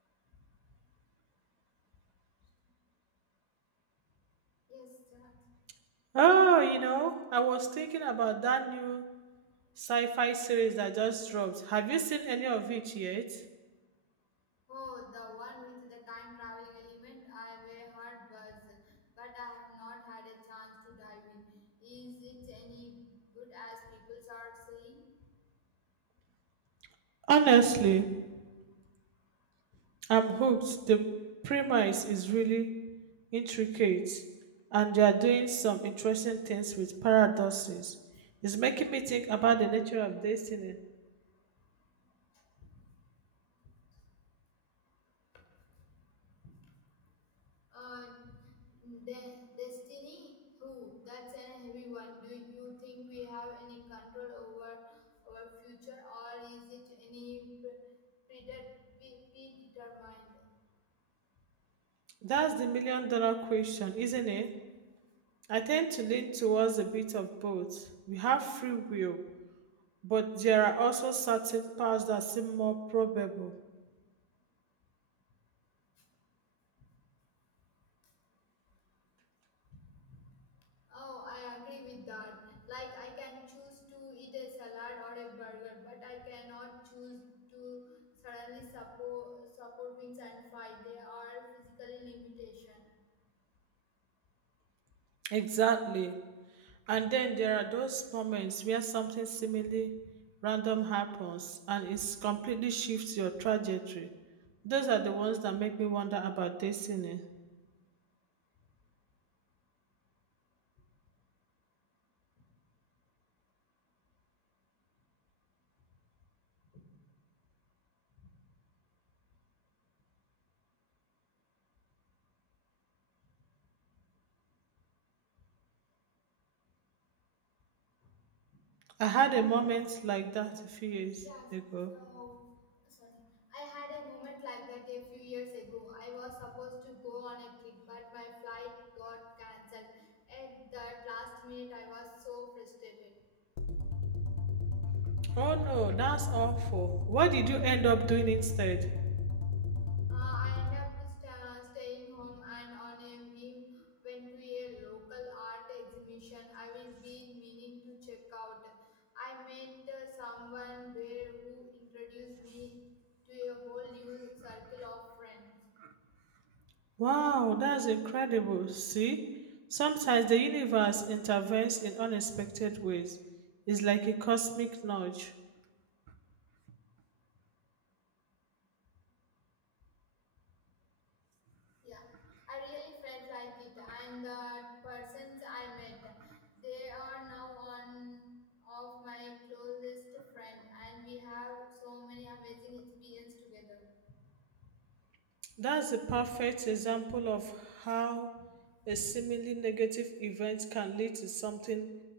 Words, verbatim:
Oh, you know, I was thinking about that new sci-fi series that just dropped. Have you seen any of it yet? Oh, the one with the time traveling element. I have heard buzz, but I have not had a chance to dive in. Is it any good as people are saying? Honestly, I'm hooked. The premise is really intricate, and they are doing some interesting things with paradoxes. It's making me think about the nature of destiny. Uh, De- Destiny. Who? That's a heavy one. Do you think we have any control over our future, or is it any pre- predet- pre- predetermined? That's the million dollar question, isn't it? I tend to lean towards a bit of both. We have free will, but there are also certain paths that seem more probable. Oh, I agree with that. Like, I can choose to eat a salad or a burger, but I cannot choose to suddenly support support wings and fight. They are physically limitation. Exactly. And then there are those moments where something seemingly random happens and it completely shifts your trajectory. Those are the ones that make me wonder about destiny. I had a moment like that a few years Yes. ago. Oh, sorry. I had a moment like that a few years ago. I was supposed to go on a trip, but my flight got cancelled. At that last minute, I was so frustrated. Oh no, that's awful. What did you end up doing instead? Uh, I ended up sta staying home, and on a we went to a local art exhibition I was been meaning to check out. I met uh, someone there who introduced me to a whole new circle of friends. Wow, that's incredible. See, sometimes the universe intervenes in unexpected ways. It's like a cosmic nudge. Yeah, I really felt like it, and the persons I met, they are now one of my closest friend, and we have so many amazing experience together. That's a perfect example of how a seemingly negative event can lead to something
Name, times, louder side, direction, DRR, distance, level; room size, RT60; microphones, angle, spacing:
voice 1, 4.7-5.3 14.7-18.6 19.2-21.4 21.8-23.0 23.3-25.0 47.7-48.4 48.8-50.3 50.6-55.0 55.3-57.8 58.3-58.6 58.9-60.3 80.1-80.2 80.9-87.2 87.5-88.0 88.2-92.8 102.0-102.1 131.2-131.5 131.9-132.4 132.9-133.2 133.5-139.9 140.3-143.1 150.1-158.6 159.2-162.7 163.3-165.5 181.8-182.0 182.5-188.2 188.7-190.0 190.3-193.8 198.9-199.0, left 4 dB, 90° left, 4 dB, 7.5 m, -47 dB
voice 2, 6.1-9.1 9.8-13.4 27.3-28.2 30.1-31.2 31.4-32.8 33.3-34.2 34.7-37.9 38.4-40.8 62.2-64.5 65.5-69.2 70.0-73.5 95.2-96.2 96.9-99.9 100.4-104.1 104.6-107.2 129.0-131.2 131.5-132.0 145.4-148.9 167.0-169.3 169.7-173.2 173.7-175.3 195.6-198.4 198.9-201.9, right 7 dB, 60° right, 6 dB, 2.5 m, -30 dB
sound 1, 143.6-150.9, left 5 dB, 50° left, 2.6 m, -33 dB
28.5 x 26.0 x 7.8 m, 1.3 s
omnidirectional pair, 5.4 m